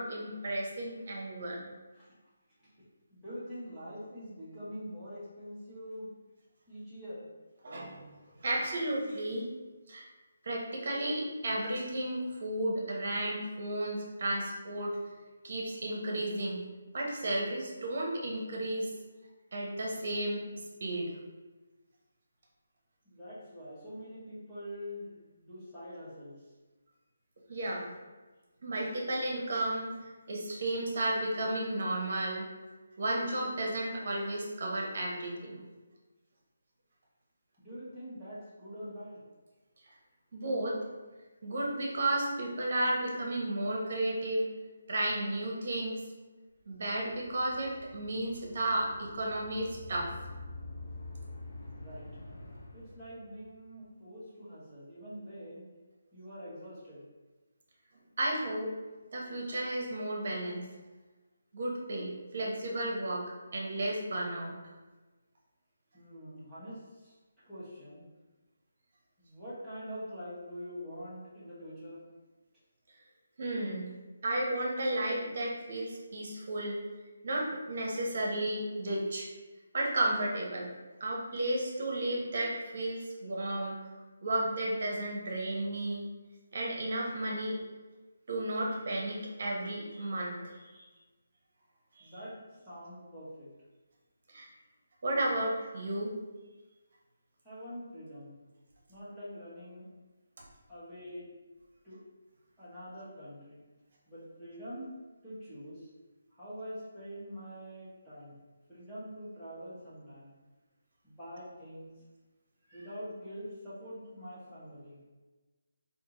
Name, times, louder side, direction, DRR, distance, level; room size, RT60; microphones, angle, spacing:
voice 1, 0.0-1.6 7.6-8.1 8.4-9.4 9.9-10.1 10.4-14.9 15.4-16.6 16.9-18.9 19.5-20.4 20.8-21.1 27.5-27.9 28.6-29.9 30.3-32.5 33.0-35.6 40.3-40.8 41.4-44.5 44.9-46.0 46.7-50.1 58.2-58.7 59.1-60.7 61.5-63.2 63.5-64.5 73.4-73.9 74.2-76.8 77.2-79.3 79.7-80.7 81.0-83.8 84.2-86.0 86.5-87.5 88.3-90.8 92.0-92.1 94.3-94.5 95.0-96.1, right 1 dB, 50° right, -2 dB, 0.9 m, -33 dB
voice 2, 3.1-6.1 6.7-7.2 23.0-26.5 37.6-39.2 51.8-52.1 52.7-55.6 56.1-57.0 65.9-67.1 67.4-68.0 69.2-72.0 92.0-93.5 97.4-98.4 98.9-99.9 100.7-101.3 101.8-102.0 102.6-103.6 104.1-104.9 105.2-105.9 106.3-108.4 108.7-110.3 111.0-111.9 112.7-115.0, equal, ahead, -16 dB, 1.1 m, -45 dB
sound 1, 46.7-53.7, left 2 dB, 75° left, 0.9 m, -46 dB
3.5 x 2.5 x 2.9 m, 1.2 s
hypercardioid pair, 170°, 0 cm